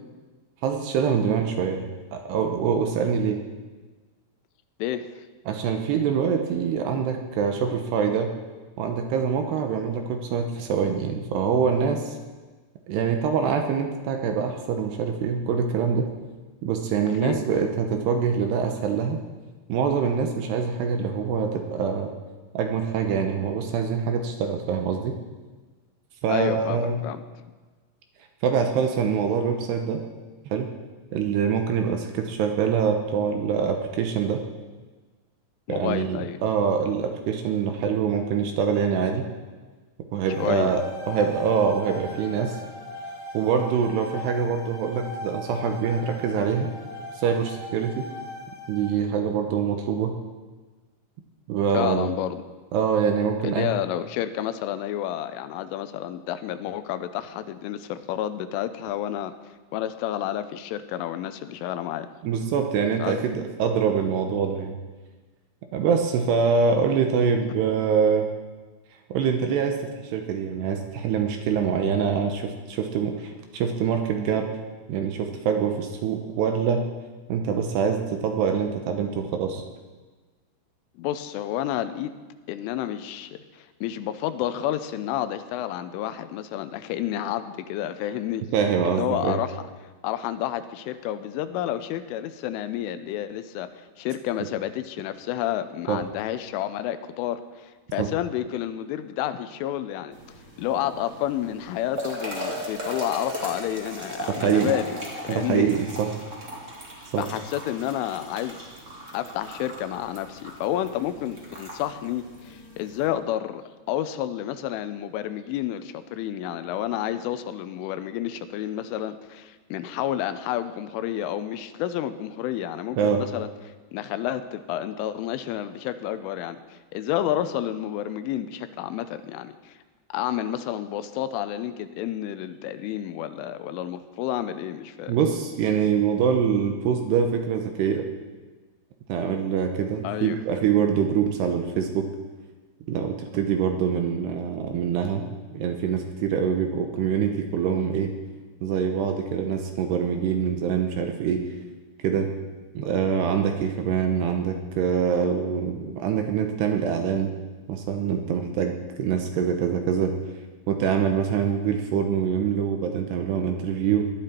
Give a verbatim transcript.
حاسس شالها من دماغي شوية. أو- و- واسألني ليه. ليه؟ عشان في دلوقتي عندك شوبيفاي ده، وعندك كذا موقع بيعمل لك ويب سايت في ثواني يعني. فهو الناس يعني طبعا عارف ان انت بتاعك هيبقى احسن ومش عارف ايه وكل الكلام ده، بس يعني الناس أكيد. بقت هتتوجه لده اسهل لها. معظم الناس مش عايزة حاجة اللي هو تبقى اجمد حاجة يعني، هما بس عايزين حاجة تشتغل، فاهم قصدي؟ ف أيوه فاهمك فاهمك. فبعد خالص عن موضوع الويب سايت ده. حلو. اللي ممكن يبقى سكته شغالة بتوع الابلكيشن ده. يعني موبايل ال- أيوه. اه الابلكيشن حلو ممكن يشتغل يعني عادي. وهيبقى شوية. وهيبقى اه وهيبقى فيه ناس. وبرضه لو في حاجة برضه هقول لك أنصحك بيها تركز عليها، سايبر سيكيورتي. دي حاجة برضه مطلوبة. فعلا ب... برضه. اه يعني ممكن اللي هي أي. لو شركة مثلا، أيوة يعني عايزة مثلا تحمي الموقع بتاعها، تديني السيرفرات بتاعتها، وأنا وأنا أشتغل عليها في الشركة أنا والناس اللي شغالة معايا. بالظبط يعني أنت فعلا. أكيد أدرى بالموضوع ده يعني. بس فقول لي طيب، آه، قول لي أنت ليه عايز تفتح الشركة دي؟ يعني عايز تحل مشكلة معينة، شفت شفت شفت ماركت جاب، يعني شفت فجوة في السوق، ولا أنت بس عايز تطبق اللي أنت اتعلمته وخلاص؟ بص، هو انا لقيت ان انا مش مش بفضل خالص ان اقعد اشتغل عند واحد مثلا كأني عبد كده، فاهمني؟ فاهم اللي هو قصدك إيه؟ اروح اروح عند واحد في شركه، وبالذات بقى لو شركه لسه ناميه، اللي هي لسه شركه ما ثبتتش نفسها، ما صح. عندهاش عملاء كتار. صح. فاساسا بيكون المدير بتاعي في الشغل يعني اللي هو قاعد قرفان من حياته، بي... بيطلع قرف علي انا، ده انا حقيقي. مالي، ده فاهمني؟ حقيقي. صح. صح. فحسيت ان انا عايز افتح شركة مع نفسي. فهو انت ممكن تنصحني ازاي اقدر اوصل لمثلا المبرمجين الشاطرين؟ يعني لو انا عايز اوصل للمبرمجين الشاطرين مثلا من حول انحاء الجمهورية، او مش لازم الجمهورية، يعني ممكن اه مثلا نخليها تبقى انترناشونال بشكل اكبر. يعني ازاي اقدر اوصل للمبرمجين بشكل عامة؟ يعني اعمل مثلا بوستات على لينكد ان للتقديم، ولا ولا المفروض اعمل ايه؟ مش فاهم. بص يعني موضوع البوست ده فكرة ذكية. تعمل كده، في ايوه. بيبقى في برضه جروبس على الفيسبوك. لو تبتدي برضه من آه، منها يعني في ناس كتير قوي بيبقوا كوميونيتي كلهم ايه زي بعض كده، ناس مبرمجين من زمان مش عارف ايه كده. آه عندك ايه كمان، عندك آه عندك ان انت تعمل اعلان مثلا، انت محتاج ناس كذا كذا كذا، وتعمل مثلا جوجل فورم ويملوا وبعدين تعمل لهم انترفيو.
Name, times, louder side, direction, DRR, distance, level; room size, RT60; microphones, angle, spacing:
voice 1, 0.6-3.4 5.5-8.3 8.8-12.2 12.9-16.1 16.6-19.2 19.7-22.1 22.5-25.2 26.2-27.0 28.4-30.0 30.5-30.7 31.1-34.4 35.7-39.3 40.1-42.6 43.3-46.7 47.2-48.1 48.7-50.2 51.5-52.2 52.7-53.7 62.2-64.8 65.7-68.3 69.1-74.5 74.9-76.8 77.3-79.6 88.5-89.4 95.9-96.0 98.0-98.1 104.4-104.7 105.3-106.1 107.1-107.2 123.0-123.2 135.1-138.0 139.1-142.1 142.9-145.2 145.5-148.1 148.6-151.4 152.0-152.3 152.8-157.3 157.7-160.2 160.7-164.1, right 7 dB, 75° right, 4 dB, 2.8 m, -24 dB
voice 2, 4.8-5.2 17.2-17.4 26.3-27.2 35.7-36.4 40.4-40.8 51.7-52.4 53.4-59.3 59.7-62.1 63.0-63.2 81.0-82.1 82.5-88.5 88.9-89.5 90.0-100.2 100.6-105.7 107.2-108.7 109.1-123.5 123.9-129.8 130.1-135.1 140.0-140.4, left 12 dB, 85° left, 11 dB, 3.3 m, -30 dB
sound 1, 40.3-48.9, left 1 dB, 15° left, 1.9 m, -39 dB
pouring water, 100.1-113.1, equal, 25° right, 1.6 m, -38 dB
19.0 x 12.5 x 4.5 m, 1.3 s
omnidirectional pair, 5.6 m